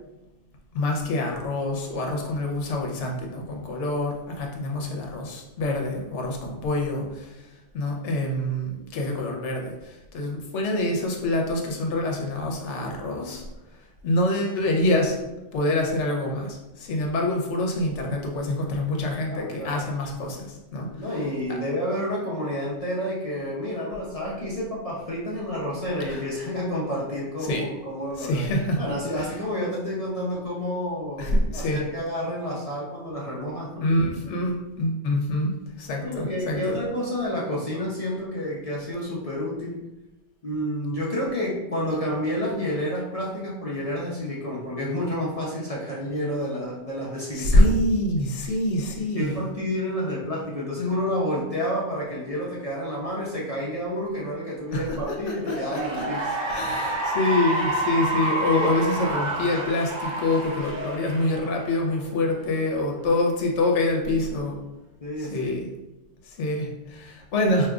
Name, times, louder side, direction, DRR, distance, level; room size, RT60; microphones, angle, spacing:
voice 1, 0.7-7.5 7.7-13.4 14.0-15.2 15.5-20.9 21.5-21.6 26.0-26.2 27.4-27.7 28.2-28.8 29.1-29.3 31.2-31.8 33.8-36.8 47.3-49.5 54.7-56.1 56.5-64.6 65.2-65.7 66.2-67.7, left 1 dB, 70° left, 1 dB, 1.0 m, -26 dB
voice 2, 19.3-19.7 21.0-28.5 28.8-33.9 36.0-39.8 40.4-47.7 49.1-56.4 65.0-65.6, equal, 40° left, -6 dB, 0.6 m, -29 dB
Cheering / Applause, 55.3-62.0, right 2 dB, 45° right, 0.8 m, -29 dB
4.8 x 2.9 x 2.4 m, 0.99 s
omnidirectional pair, 1.3 m